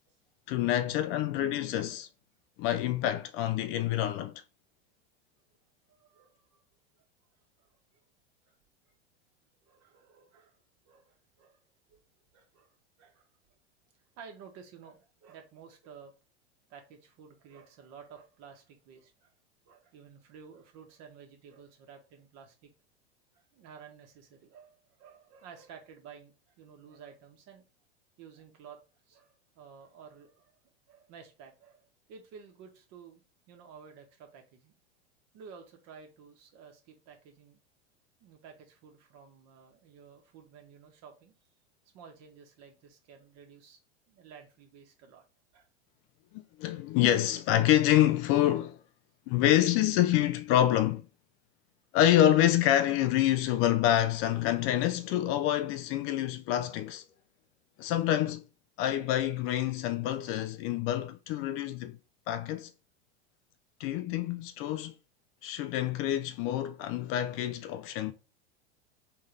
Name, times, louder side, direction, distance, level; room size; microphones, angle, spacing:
voice 1, 0.5-2.1 2.6-4.3 46.3-48.8 49.3-51.0 51.9-57.0 57.8-58.4 58.8-62.0 62.3-62.7 63.8-64.9 65.4-68.1, left 12 dB, 40° left, 0.5 m, -27 dB
voice 2, 5.9-6.6 7.6-7.7 8.4-8.6 9.6-10.6 10.8-11.6 11.9-12.0 12.3-13.3 14.2-16.1 16.7-19.3 19.6-22.7 23.3-27.6 28.2-28.8 29.1-30.6 30.9-34.8 35.3-37.6 38.2-41.3 41.9-43.8 44.1-45.2 45.5-45.7, right 6 dB, 50° right, 1.4 m, -53 dB
3.8 x 3.8 x 3.3 m
hypercardioid pair, 105°, 33 cm